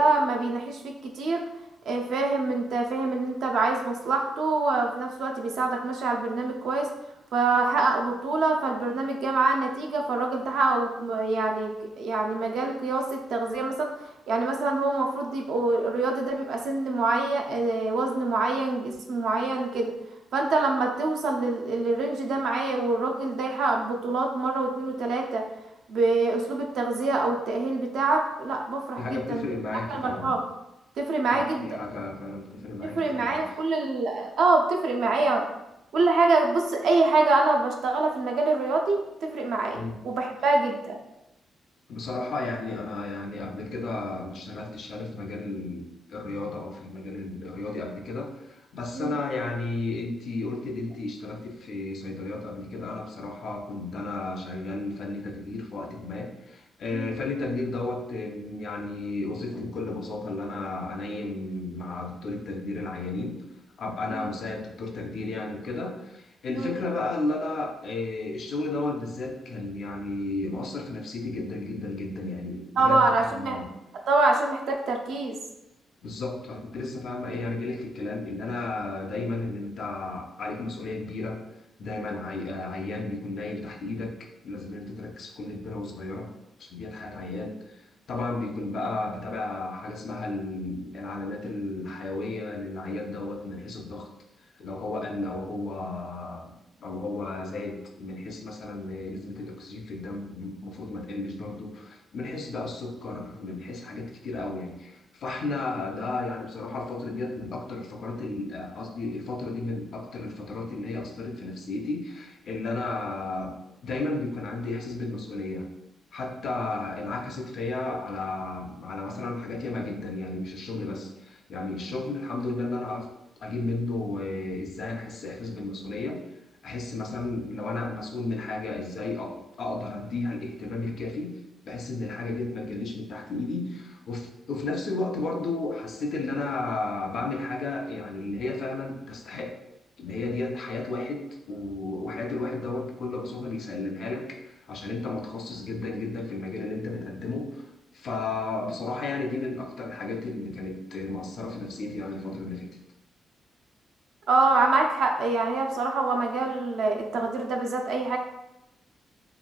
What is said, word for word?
ما بينحيش فيك كتير، فاهم انت فاهم ان انت عايز مصلحته، وفي نفس الوقت بيساعدك ماشي على البرنامج كويس، فحقق بطولة، فالبرنامج جاب معاه نتيجة، فالراجل ده حقق يعني يعني مجال قياسي التغذية مثلا. يعني مثلا هو المفروض يبقوا الرياضي ده بيبقى سن معين، وزن معين، جسم معين كده، فانت لما توصل للرينج ده معاه والراجل ده يحقق بطولات مرة واتنين وتلاتة باسلوب التغذية او التأهيل بتاعك، لا بفرح جدا. تفرق معاك تفرق معايا جدا، تفرق معايا في كل ال اه بتفرق معايا كل حاجة. بص اي حاجة انا بشتغلها في المجال الرياضي بتفرق معايا وبحبها جدا. بصراحة يعني أنا يعني قبل كده ما اشتغلتش يعني في مجال الرياضة أو في المجال الرياضي قبل كده. بس مم. أنا يعني أنتي قلت إن أنتي اشتغلتي في صيدليات قبل كده. أنا بصراحة كنت أنا شغال فني تخدير في وقت ما. آه، فني التخدير دوت آه، يعني وظيفتي بكل بساطة اللي أنا أنيم مع دكتور التخدير العيانين، أبقى أنا مم. مساعد دكتور تخدير يعني وكده. الفكرة مم. بقى اللي أنا آه، الشغل دوت بالذات كان يعني مؤثر في نفسيتي جدا جدا جدا يعني طبعا بجد عشان مح... كان. طبعا عشان محتاج تركيز. بالظبط انا كنت لسه فاهمه ايه يعني جايلك في الكلام ان انا دايما ان انت عليك مسؤوليه كبيره. دايما عي... عيان بيكون نايم تحت ايدك، لازم انت تركز في كل كبيره وصغيره عشان دي حياه عيان. طبعا بيكون بقى بتابع حاجه اسمها ال- العلامات الحيويه للعيان دوت من حيث الضغط، لو هو قل او هو او هو زايد، من حيث مثلا نسبه الاكسجين في الدم المفروض ما تقلش برضه، من حيث بقى السكر، من حيث حاجات كتير قوي يعني. فاحنا ده يعني بصراحه الفتره ديت من اكتر الفقرات ال- قصدي الفتره دي من اكتر الفترات اللي هي اثرت في نفسيتي، ان انا دايما بيكون عندي احساس بالمسؤوليه. حتى انعكست فيا على على مثلا حاجات ياما جدا يعني مش الشغل بس. يعني الشغل الحمد لله ان انا اجيب منه آه، ازاي احس احساس بالمسؤوليه. احس مثلا لو انا مسؤول من حاجه ازاي أ- اقدر اديها الاهتمام الكافي، بحس ان الحاجه دي ما تجليش من تحت ايدي. وفي, وفي نفس الوقت برضو حسيت ان انا بعمل حاجه يعني اللي هي فعلا تستحق، اللي هي ديت حياه واحد، و- وحياه الواحد دوت بكل بساطه بيسلمها لك عشان انت متخصص جدا جدا في المجال اللي انت بتقدمه. فبصراحه يعني دي من اكتر الحاجات اللي كانت مؤثره في نفسيتي يعني الفتره اللي فاتت. اه معاك حق، يعني هي بصراحة هو مجال التخدير ده بالذات اي حاجة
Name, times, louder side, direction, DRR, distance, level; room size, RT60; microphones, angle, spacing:
voice 1, 0.0-1.4 1.9-6.9 7.3-13.9 14.3-19.9 20.3-25.5 25.9-29.5 29.9-30.4 31.0-31.7 32.8-35.5 35.9-39.8 40.0-41.0 48.9-49.2 56.9-57.1 64.1-64.3 66.6-66.7 72.8-73.6 74.1-75.4 154.3-158.2, right 3 dB, 65° right, 2 dB, 0.4 m, -25 dB
voice 2, 29.0-30.3 31.3-33.4 39.7-40.0 41.9-63.4 63.8-73.7 76.0-81.4 81.8-84.1 84.4-86.3 86.6-87.8 88.1-94.1 94.6-115.7 116.1-123.1 123.4-126.2 126.6-131.4 131.6-139.5 140.0-152.8, left 2 dB, 50° left, 2 dB, 0.4 m, -33 dB
2.9 x 2.4 x 2.2 m, 0.90 s
wide cardioid pair, 160°, 0 cm